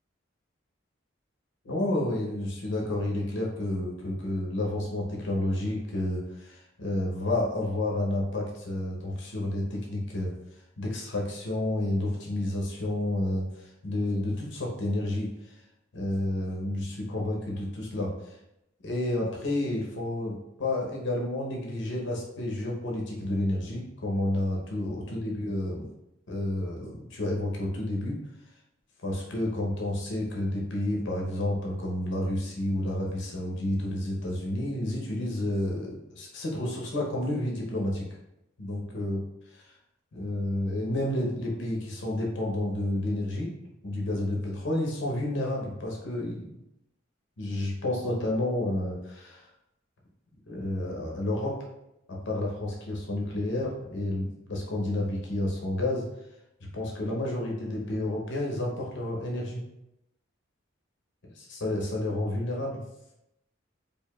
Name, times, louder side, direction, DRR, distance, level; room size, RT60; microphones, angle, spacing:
voice 1, 1.6-10.3 10.8-15.6 15.9-18.4 18.8-25.9 26.3-28.2 29.0-38.1 38.6-39.2 39.5-39.7 40.1-43.5 43.8-46.4 47.4-49.5 50.5-51.5 52.1-56.1 56.7-59.6 61.4-62.8, left 1 dB, 65° left, -2 dB, 0.8 m, -30 dB
4.6 x 2.7 x 2.3 m, 0.84 s
head